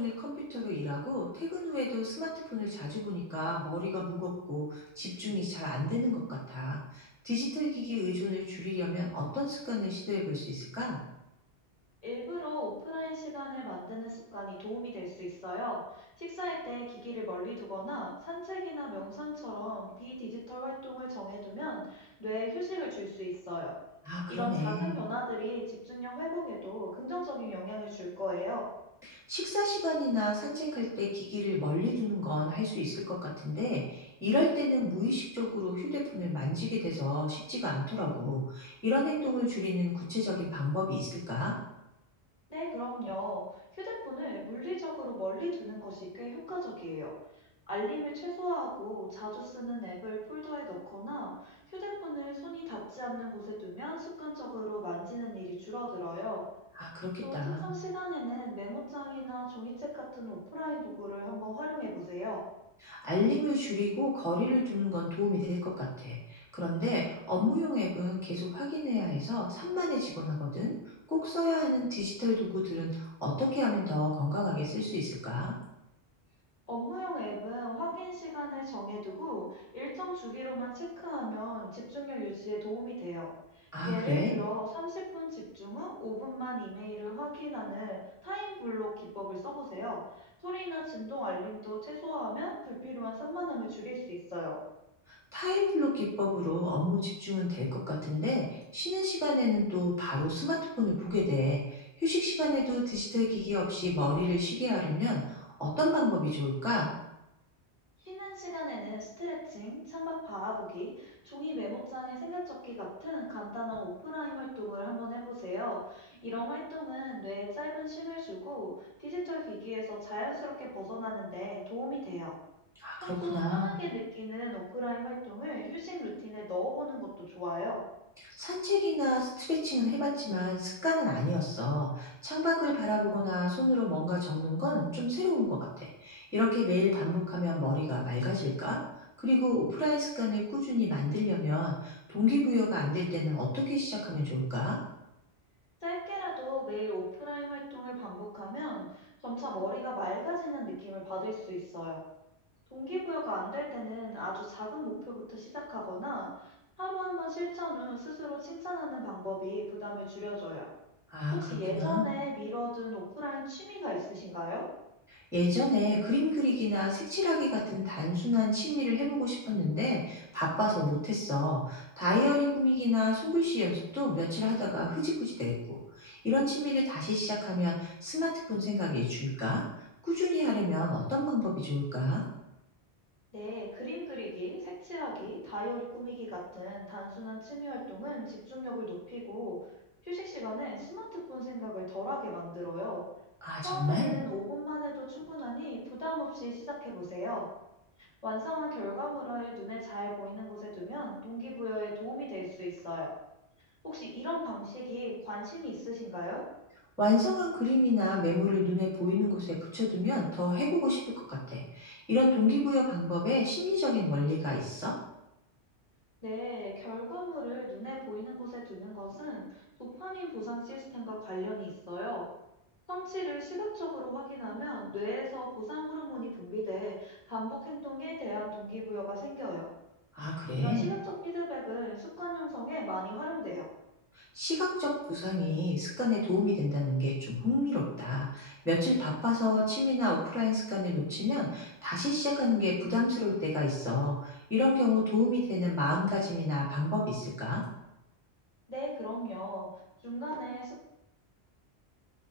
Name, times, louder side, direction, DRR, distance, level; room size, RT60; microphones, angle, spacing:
voice 1, 0.0-11.0 24.1-25.0 29.3-41.5 56.8-57.7 62.8-70.7 71.1-75.5 83.7-84.4 95.1-106.9 122.8-123.7 128.4-138.8 139.2-144.8 161.1-162.1 165.1-179.6 180.0-182.2 193.4-194.2 207.0-214.9 230.1-230.9 234.1-247.6, left 2 dB, 5° right, -9 dB, 1.2 m, -30 dB
voice 2, 12.0-23.7 24.3-28.7 42.5-47.1 47.7-56.4 57.2-62.4 76.7-83.3 83.5-94.6 108.0-122.3 123.0-127.1 127.3-127.8 145.8-152.0 152.7-160.7 161.3-164.6 183.3-189.6 190.0-193.0 193.6-197.5 198.2-203.1 203.8-206.4 216.2-222.3 222.9-229.7 230.5-233.6 248.7-249.7 250.0-250.8, equal, 35° left, -5 dB, 1.1 m, -37 dB
4.7 x 2.3 x 2.6 m, 0.88 s
omnidirectional pair, 1.1 m